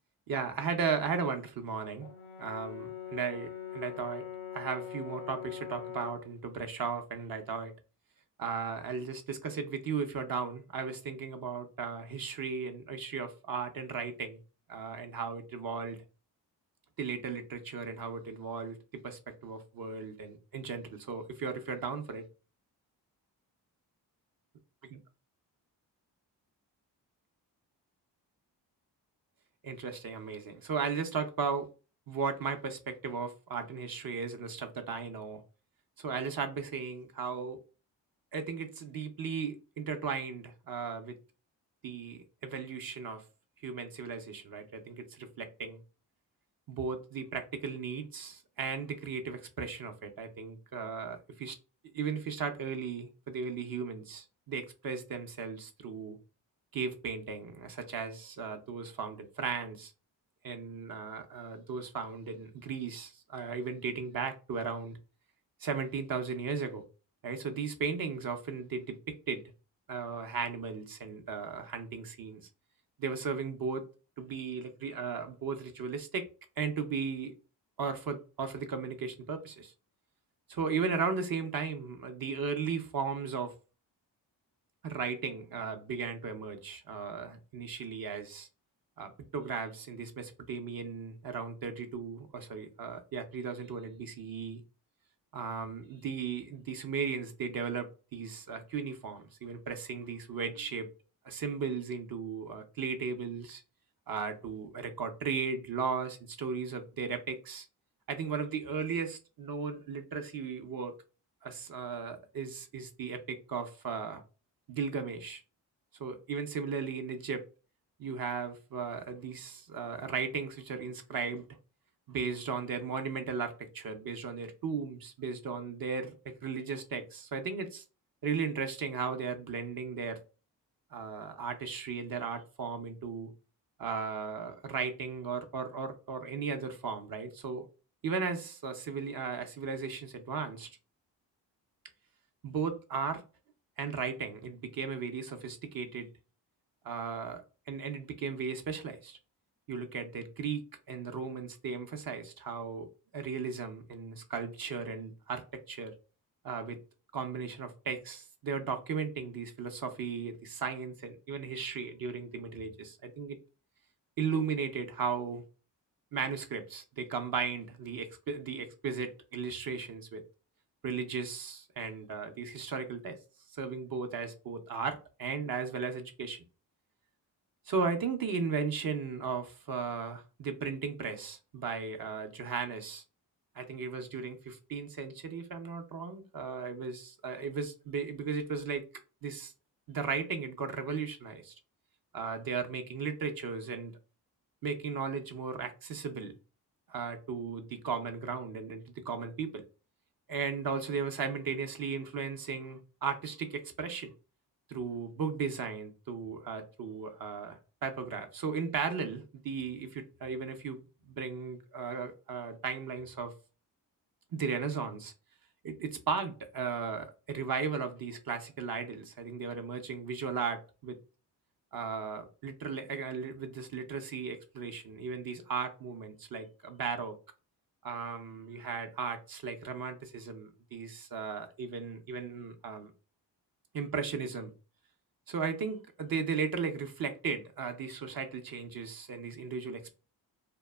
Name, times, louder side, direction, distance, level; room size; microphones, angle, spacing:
voice 1, 0.3-2.1 2.4-4.2 4.5-7.7 8.4-14.4 14.7-16.0 17.0-22.3 29.6-31.7 32.1-35.4 36.0-37.6 38.3-41.2 41.8-43.2 43.6-45.8 46.7-51.6 51.9-56.2 56.7-59.9 60.4-65.0 65.6-66.8 67.2-69.4 69.9-72.5 73.0-73.9 74.2-76.3 76.6-77.3 77.8-79.7 80.5-83.5 84.8-88.5 89.0-94.6 95.3-100.9 101.2-103.6 104.1-107.7 108.1-110.9 111.4-114.2 114.7-115.4 116.0-117.5 118.0-121.5 122.1-127.8 128.2-130.2 130.9-133.3 133.8-137.7 138.0-140.7 142.4-143.2 143.8-146.1 146.8-147.4 147.7-149.2 149.7-152.9 153.1-155.9 156.4-156.8 157.1-163.4 164.2-165.4 166.1-170.2 170.8-173.2 173.5-176.4 177.7-183.0 183.6-188.8 189.2-189.5 189.9-191.5 192.1-193.9 194.6-196.3 196.9-199.6 200.3-204.1 204.7-213.3 214.3-215.1 215.6-221.0 221.7-227.2 227.8-232.9 233.7-234.5 235.3-239.9, right 5 dB, 50° right, 0.6 m, -36 dB
Brass instrument, 2.0-6.3, left 10 dB, 90° left, 0.7 m, -42 dB
2.9 x 2.0 x 2.2 m
supercardioid pair, 50°, 45 cm